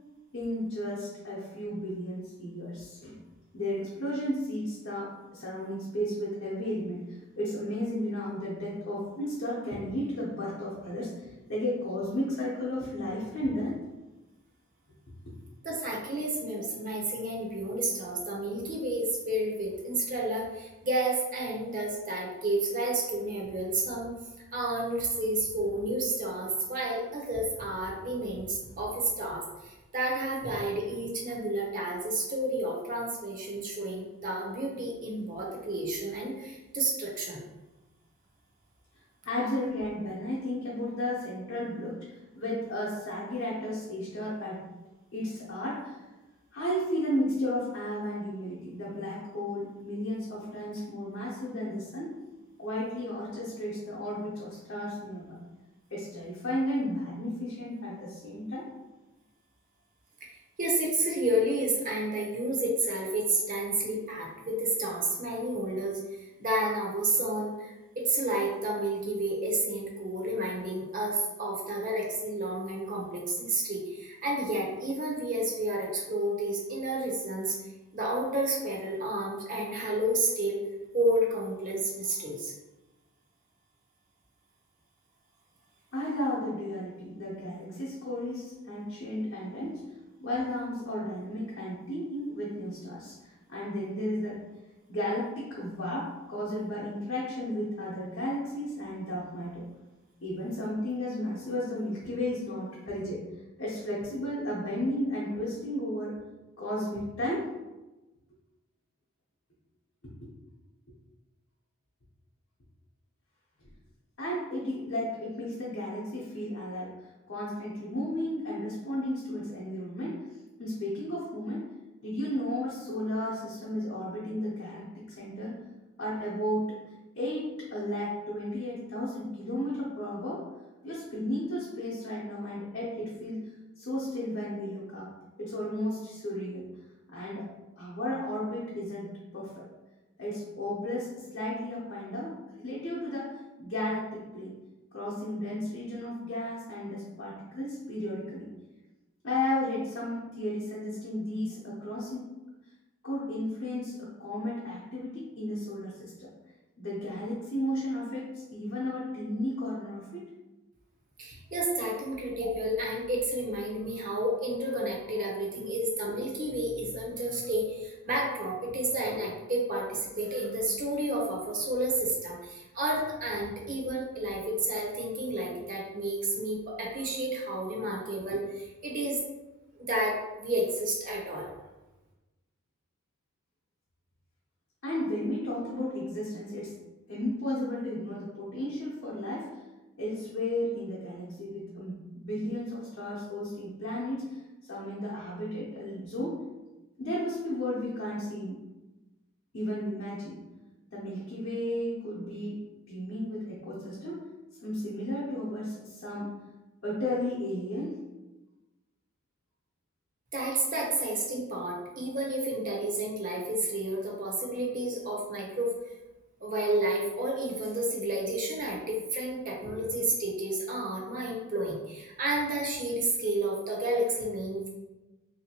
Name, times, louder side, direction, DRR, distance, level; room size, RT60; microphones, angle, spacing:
voice 1, 0.3-3.2 3.5-13.8 16.1-16.2 39.2-42.0 42.3-44.6 45.1-46.0 46.5-52.1 52.6-55.4 55.9-58.6 85.9-89.8 90.2-93.1 93.5-94.4 94.9-99.6 100.2-103.2 103.6-106.2 106.6-107.5 114.2-116.9 117.3-120.2 120.6-121.6 122.0-125.6 126.0-126.8 127.1-130.4 130.8-133.5 133.8-135.1 135.4-136.6 137.1-137.5 137.8-139.7 140.2-144.5 144.9-148.5 149.2-152.3 153.0-156.3 156.8-160.2 184.8-186.8 187.1-189.6 190.0-196.4 197.0-198.6 199.5-200.4 200.9-204.2 204.6-206.3 206.8-208.0 210.9-211.0, left 1 dB, 60° left, -8 dB, 0.8 m, -34 dB
voice 2, 15.6-24.1 24.5-37.4 60.2-77.6 77.9-80.6 80.9-82.5 161.2-179.2 179.8-181.5 210.3-215.7 216.4-224.7, right 1 dB, 40° right, -1 dB, 0.7 m, -31 dB
3.1 x 2.8 x 2.8 m, 1.1 s
head